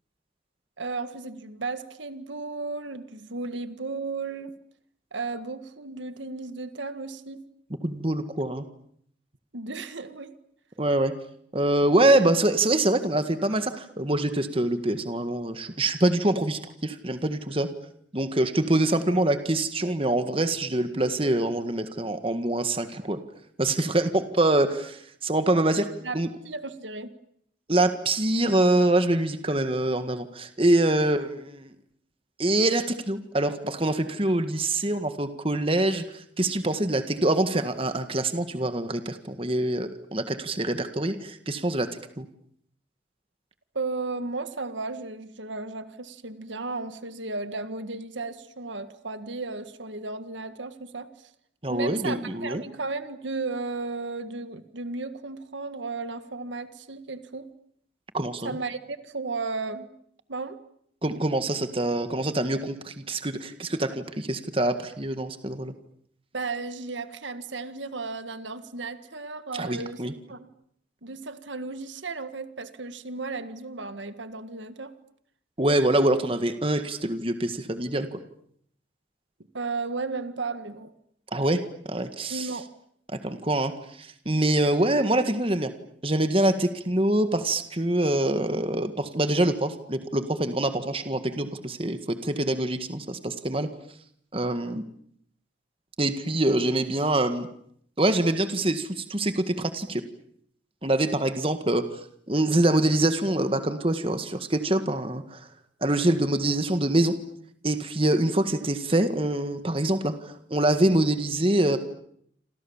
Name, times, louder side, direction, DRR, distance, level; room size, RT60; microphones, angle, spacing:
voice 1, 0.8-4.5 5.1-7.4 9.5-10.3 26.0-26.2 26.4-27.1 43.7-51.1 51.7-57.5 58.4-59.9 60.3-60.6 66.3-70.5 71.0-74.9 79.5-80.9 82.3-82.7, right 3 dB, 75° right, 11 dB, 1.8 m, -34 dB
voice 2, 7.8-8.6 10.8-11.1 11.5-17.7 18.1-23.2 23.6-25.9 26.1-26.3 27.7-31.7 32.4-41.9 42.2-42.3 51.6-52.6 58.1-58.6 61.0-65.7 69.5-70.1 75.6-78.2 81.3-81.6 81.9-82.5 83.2-83.7 84.0-85.7 86.0-93.7 94.3-94.8 96.0-97.5 98.0-100.0 100.8-101.8 102.3-105.5 105.8-107.1 107.6-111.8, right 1 dB, 30° right, 9 dB, 1.8 m, -25 dB
28.0 x 27.5 x 7.3 m, 0.69 s
head